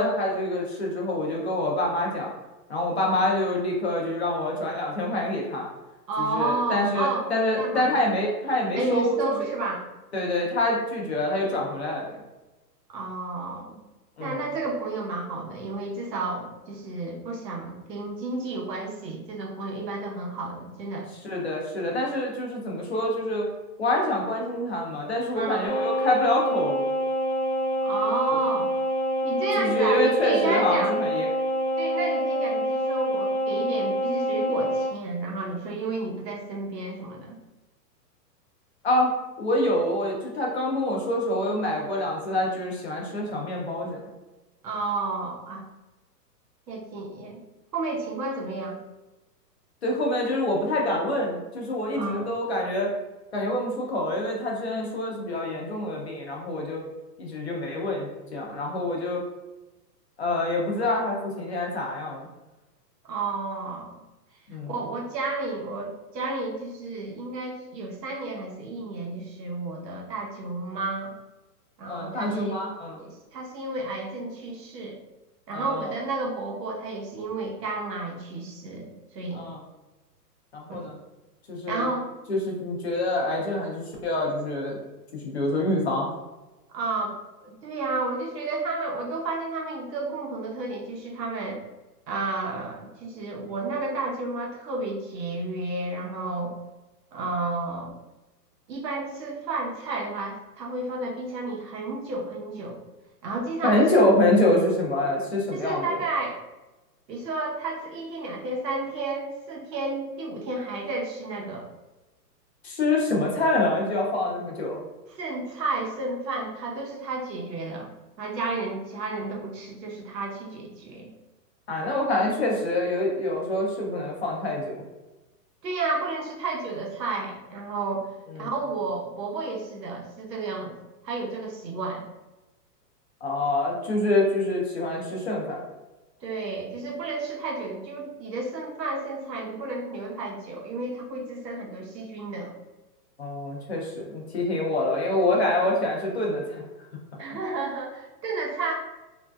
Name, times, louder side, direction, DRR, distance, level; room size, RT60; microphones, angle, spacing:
voice 1, 0.0-2.3 2.7-5.7 6.2-9.3 10.1-12.2 14.2-14.4 21.2-23.5 23.8-26.9 29.6-31.3 38.8-39.1 39.4-44.0 49.8-52.9 53.3-56.8 57.2-59.2 60.2-62.3 64.5-64.7 71.9-73.0 75.5-75.9 79.3-79.6 80.5-80.9 81.5-81.9 82.3-84.8 85.2-86.1 103.6-106.0 112.6-114.8 121.7-124.7 128.3-128.5 133.2-135.6 143.2-146.6 147.3-147.4, left 1 dB, 45° left, -1 dB, 0.5 m, -26 dB
voice 2, 6.1-7.3 7.6-8.0 8.7-9.9 12.9-13.8 14.2-21.1 25.3-25.7 27.8-28.7 29.2-30.9 31.8-37.4 44.6-45.6 46.7-47.4 47.7-48.8 51.9-52.3 63.0-63.9 64.7-71.2 71.8-72.5 73.0-75.0 75.5-79.5 80.7-80.9 81.7-82.1 86.7-87.2 87.4-91.6 92.1-96.5 97.1-97.9 98.7-102.8 103.2-104.1 105.5-106.4 107.1-111.7 115.1-117.9 118.2-121.1 125.6-128.1 128.3-130.7 131.0-132.1 136.2-142.5 147.2-148.7, right 3 dB, 75° right, -1 dB, 0.9 m, -31 dB
sound 1, 25.7-34.9, equal, 20° right, 0.7 m, -26 dB
3.1 x 2.5 x 2.2 m, 1.1 s
hypercardioid pair, 170°, 50 cm